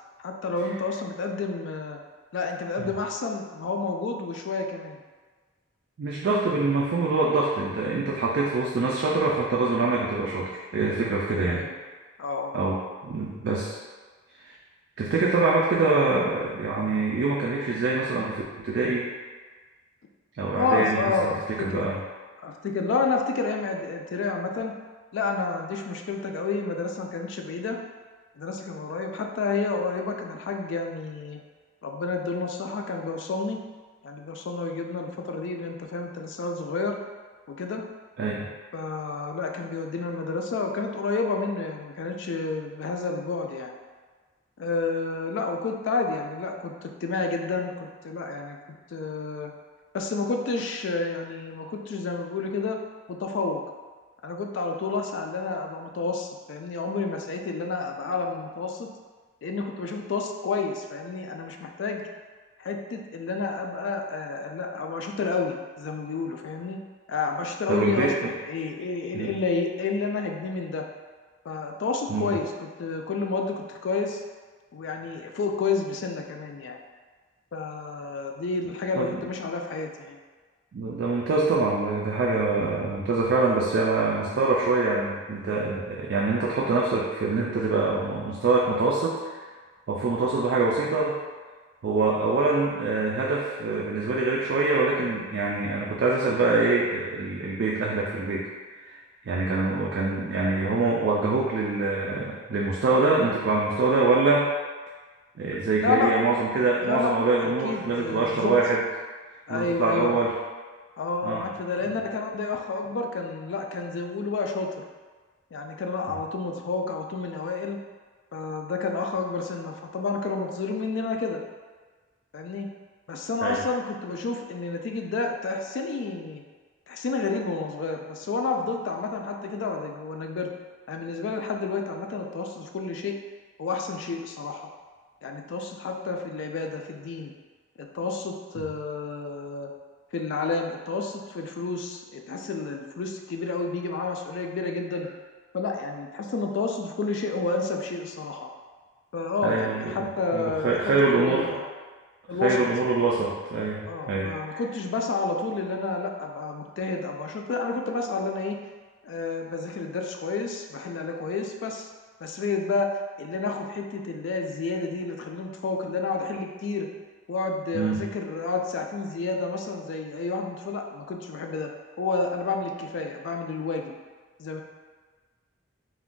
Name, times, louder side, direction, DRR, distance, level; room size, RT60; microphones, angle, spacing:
voice 1, 0.2-2.0 2.3-5.0 11.3-11.7 12.2-12.5 20.5-22.0 22.4-24.7 25.1-27.8 28.4-31.4 31.8-33.6 34.0-37.0 37.5-37.8 38.7-43.8 44.6-48.6 48.9-49.5 49.9-52.8 53.1-53.6 54.2-58.9 59.4-62.0 62.6-66.8 67.1-68.1 68.5-70.9 71.5-74.2 74.7-76.8 77.5-80.2 105.8-106.1 106.8-108.6 109.5-110.2 111.0-114.8 115.5-117.8 118.3-121.4 122.3-122.7 123.1-126.4 126.9-130.5 130.9-133.2 133.6-134.6 135.2-137.3 137.8-139.7 140.1-145.1 145.5-148.5 149.1-151.6 152.3-152.6 153.9-158.6 159.0-161.9 162.2-162.9 163.2-166.9 167.3-171.7 172.0-173.9 174.4-174.6, left 4 dB, 70° left, 3 dB, 0.3 m, -30 dB
voice 2, 6.0-11.6 12.5-12.8 13.0-13.8 14.4-14.5 15.0-19.1 20.4-22.0 38.2-38.5 67.7-68.3 69.1-69.3 72.1-72.3 79.0-79.2 80.7-89.4 89.9-91.2 91.8-98.5 98.8-99.0 99.2-104.5 105.4-108.8 109.5-110.3 111.2-111.5 111.9-112.0 123.4-123.6 138.6-138.7 149.4-151.5 152.4-154.6 167.7-168.1, right 3 dB, 65° right, -3 dB, 0.3 m, -25 dB
2.5 x 2.2 x 3.6 m, 1.4 s
head